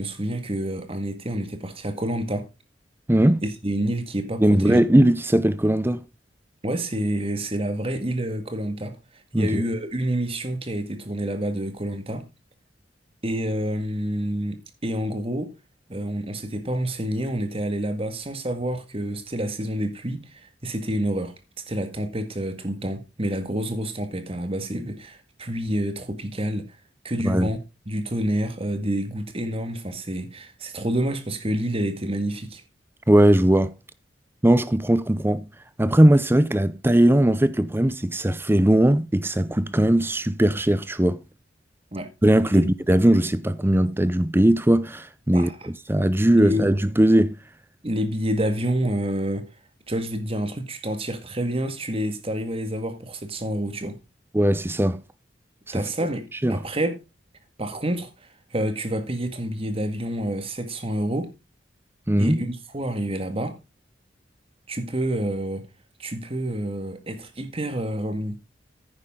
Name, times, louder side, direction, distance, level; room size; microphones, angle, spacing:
voice 1, 0.0-2.5 3.4-4.8 6.6-9.0 9.4-12.3 13.2-15.5 15.9-26.7 27.0-27.6 27.9-32.6 41.9-42.1 42.5-42.7 45.3-45.6 46.3-46.7 47.8-49.5 49.9-54.0 55.7-57.0 57.6-61.3 62.2-63.6 64.7-65.7 66.0-68.4, right 1 dB, 30° right, 1.9 m, -28 dB
voice 2, 3.1-3.4 4.4-6.0 9.3-9.6 27.2-27.5 33.1-33.7 34.4-35.5 35.8-41.2 42.2-47.4 54.3-55.0 55.7-55.8 56.4-56.6 62.1-62.4, right 1 dB, 10° right, 0.6 m, -19 dB
10.0 x 9.8 x 3.7 m
head